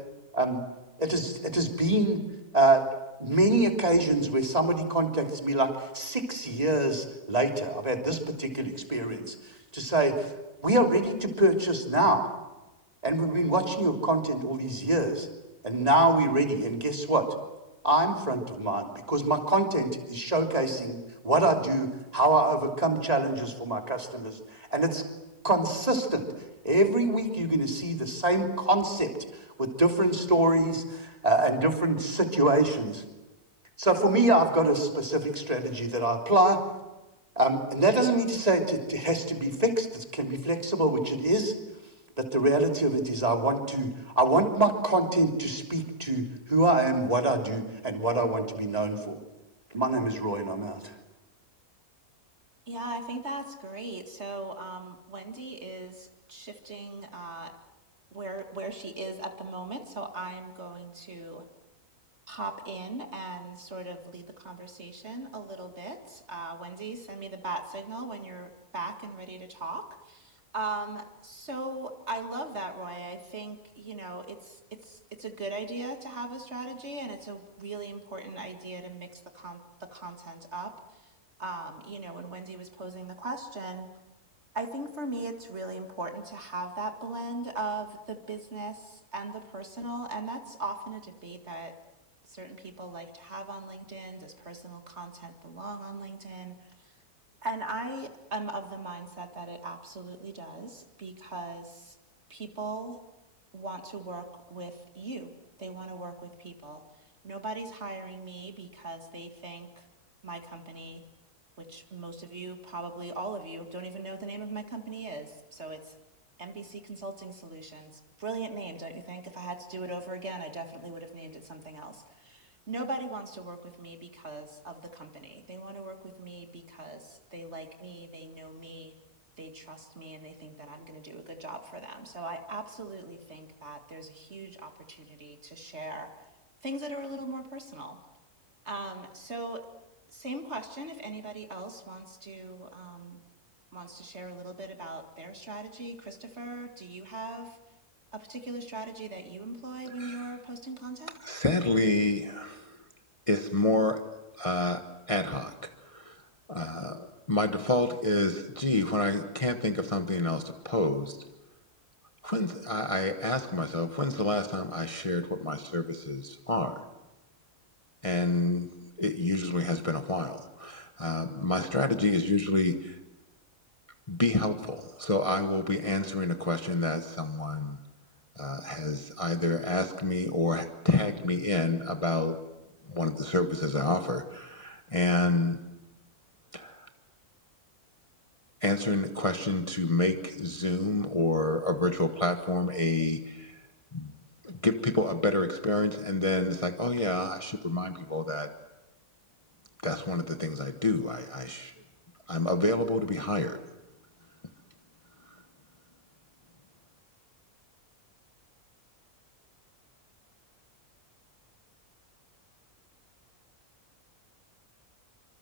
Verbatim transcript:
Um, it, is, it has been uh, many occasions where somebody contacts me like six years later, I've had this particular experience, to say, we are ready to purchase now. And we've been watching your content all these years, and now we're ready. And guess what? I'm front of mind because my content is showcasing what I do, how I overcome challenges for my customers. And it's consistent. Every week you're going to see the same concept with different stories uh, and different situations. So for me, I've got a specific strategy that I apply. Um, and that doesn't mean to say it, it has to be fixed. It can be flexible, which it is. But the reality of it is I want to, I want my content to speak to who I am, what I do, and what I want to be known for. My name is Roy, and I'm out. Yeah, I think that's great. So um, Wendy is shifting uh, where, where she is at the moment. So I'm going to hop in and sort of lead the conversation a little bit. Uh, Wendy, send me the bat signal when you're back and ready to talk. Um, so I love that, Roy. I think, you know, it's, it's, it's a good idea to have a strategy, and it's a really important idea to mix the con the content up. Um, you know, when Wendy was posing the question, I think for me, it's really important to have that blend of the business and the personal. And that's often a debate that certain people like to have on LinkedIn. Does personal content belong on LinkedIn? And I am of the mindset that it absolutely does, because people want to work with you. They want to work with people. Nobody's hiring me because they think my company, which most of you, probably all of you, don't even know what the name of my company is. So it's M B C Consulting Solutions. Brilliant name, don't you think? If I had to do it over again, I definitely would have named it something else. Nobody wants to work with me because of the company. They want to work with me because they like me, they know me, they trust me, and they think that I'm going to do a good job for them. So I absolutely think that there's a huge opportunity to share things that are a little more personal. Um, so same question, if anybody else wants to, um, wants to share a little bit about their strategy. Christopher, do you have a particular strategy that you employ when you're posting content? Sadly, it's more uh, ad hoc. Uh, my default is, gee, when I can't think of something else to post, when's, I, I ask myself, when's the last time I shared what my services are? And it usually has been a while. Uh, my strategy is usually be helpful. So I will be answering a question that someone Uh, has either asked me or tagged me in about one of the services I offer, and answering the question to make Zoom or a virtual platform a give people a better experience. And then it's like, oh yeah, I should remind people that that's one of the things I do. I, I sh I'm available to be hired.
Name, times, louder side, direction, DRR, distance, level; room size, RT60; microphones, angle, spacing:
voice 1, 1.0-2.2 2.5-2.8 3.2-9.3 9.7-10.3 10.6-12.3 13.0-15.3 15.6-17.3 17.8-21.0 21.2-21.9 22.1-25.0 25.4-26.3 26.6-33.0 33.8-36.6 37.4-41.5 42.2-43.9 44.2-49.2 49.7-50.9, right 1 dB, 25° right, 3 dB, 3.3 m, -25 dB
voice 2, 52.7-57.5 58.1-61.4 62.3-81.0 81.4-83.9 84.5-91.7 92.3-96.6 96.8-96.9 97.4-101.9 102.3-103.0 103.5-105.3 105.6-106.8 107.2-109.8 110.2-111.0 111.6-115.9 116.4-128.9 129.4-136.1 136.6-138.0 138.6-139.6 140.1-143.2 143.7-147.6 148.1-151.1, right 2 dB, 50° right, 5 dB, 2.3 m, -39 dB
voice 3, 149.8-150.3 151.2-152.8 153.3-154.0 154.4-154.8 155.1-155.5 155.8-156.2 156.5-161.2 162.2-166.8 168.0-168.7 169.0-173.0 174.1-177.8 178.4-182.4 182.9-185.6 186.5-186.9 188.6-193.6 193.9-194.1 194.4-198.5 199.8-201.7 202.3-203.6 205.3-205.4, left 2 dB, 25° left, 6 dB, 1.3 m, -28 dB
26.0 x 26.0 x 7.8 m, 1.0 s
omnidirectional pair, 1.6 m